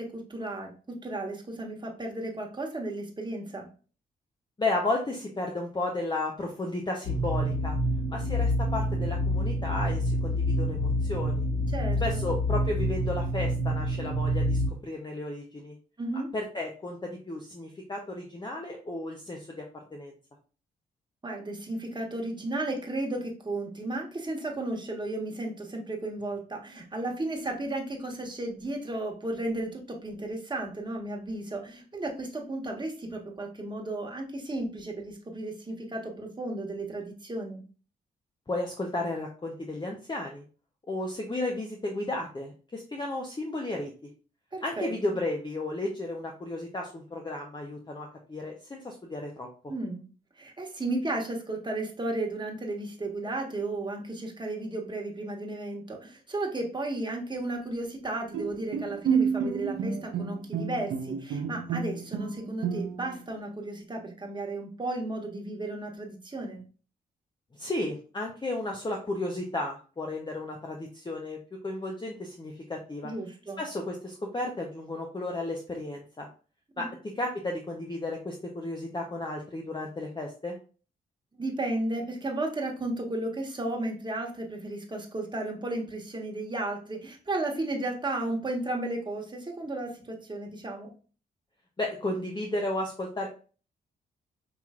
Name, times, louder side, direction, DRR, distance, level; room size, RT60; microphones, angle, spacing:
voice 1, 0.0-3.7 11.7-12.3 16.0-16.3 21.2-37.6 44.5-44.9 49.7-50.0 50.4-66.6 73.0-73.6 76.7-76.9 81.3-90.9, right 2 dB, 25° right, 1 dB, 1.4 m, -34 dB
voice 2, 4.6-7.8 8.1-11.5 12.0-15.8 16.3-20.1 38.5-40.4 40.9-43.9 44.6-49.5 67.5-71.4 71.6-73.1 73.6-76.3 76.8-76.9 77.1-80.5 91.8-93.3, left 2 dB, 25° left, 0 dB, 0.8 m, -33 dB
sound 1, 7.0-14.7, equal, 55° left, 2.1 m, -27 dB
Bowed string instrument, 58.3-63.2, right 6 dB, 80° right, 0.6 m, -30 dB
5.5 x 2.9 x 2.5 m, 0.37 s
supercardioid pair, 50°, 19 cm